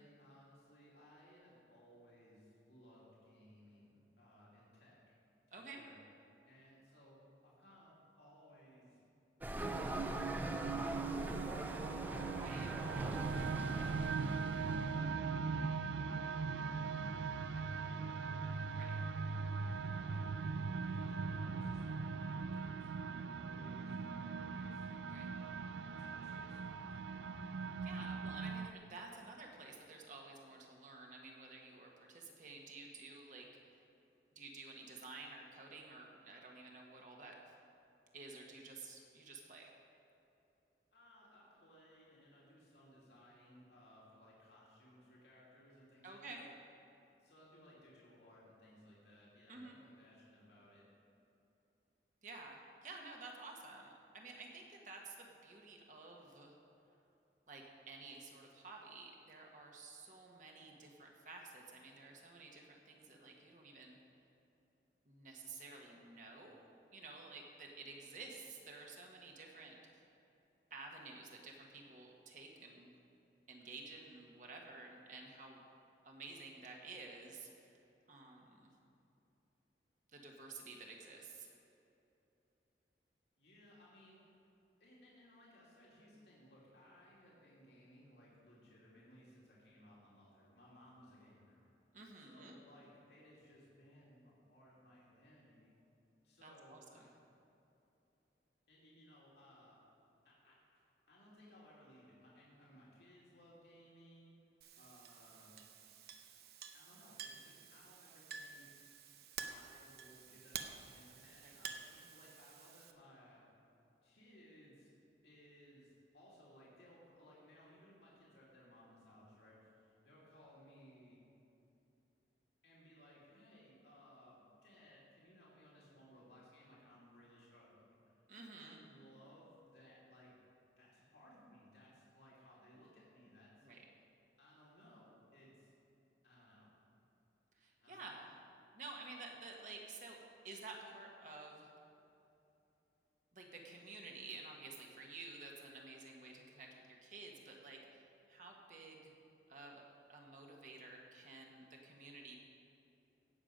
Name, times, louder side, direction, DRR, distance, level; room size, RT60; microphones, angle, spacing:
voice 1, 0.0-5.0 5.5-6.0 6.4-9.0 12.5-19.5 19.8-20.2 20.8-24.9 25.3-25.6 25.9-27.3 40.9-46.5 47.2-50.9 83.4-84.4 84.8-91.6 92.2-95.7 96.2-97.1 98.7-99.8 100.2-100.8 101.1-104.3 104.8-105.5 106.7-108.8 109.4-113.4 114.0-114.9 115.2-121.2 122.6-128.2 128.5-130.3 130.8-133.7 134.4-135.7 136.2-136.7 137.8-138.2, equal, 75° left, -6 dB, 2.6 m, -62 dB
voice 2, 5.5-5.8 12.2-12.7 18.7-18.9 25.1-25.3 27.8-33.5 34.3-37.5 38.1-39.7 46.0-46.4 49.5-49.8 52.2-56.5 57.5-64.0 65.0-66.6 66.9-69.8 70.7-72.9 73.5-75.6 76.0-77.7 78.1-78.7 80.1-81.5 91.9-92.5 96.4-97.1 111.4-111.5 128.3-128.8 133.6-133.8 137.5-138.3 138.7-141.7 143.3-148.0 148.3-149.1 149.5-149.8 150.1-152.4, right 3 dB, 45° right, 0 dB, 1.5 m, -52 dB
sound 1, 9.4-15.0, right 1 dB, 10° right, 0.4 m, -42 dB
sound 2, 9.6-28.7, right 4 dB, 85° right, 0.4 m, -40 dB
Chink clink, 104.6-112.9, right 6 dB, 65° right, 0.8 m, -51 dB
17.0 x 7.1 x 5.2 m, 2.9 s
head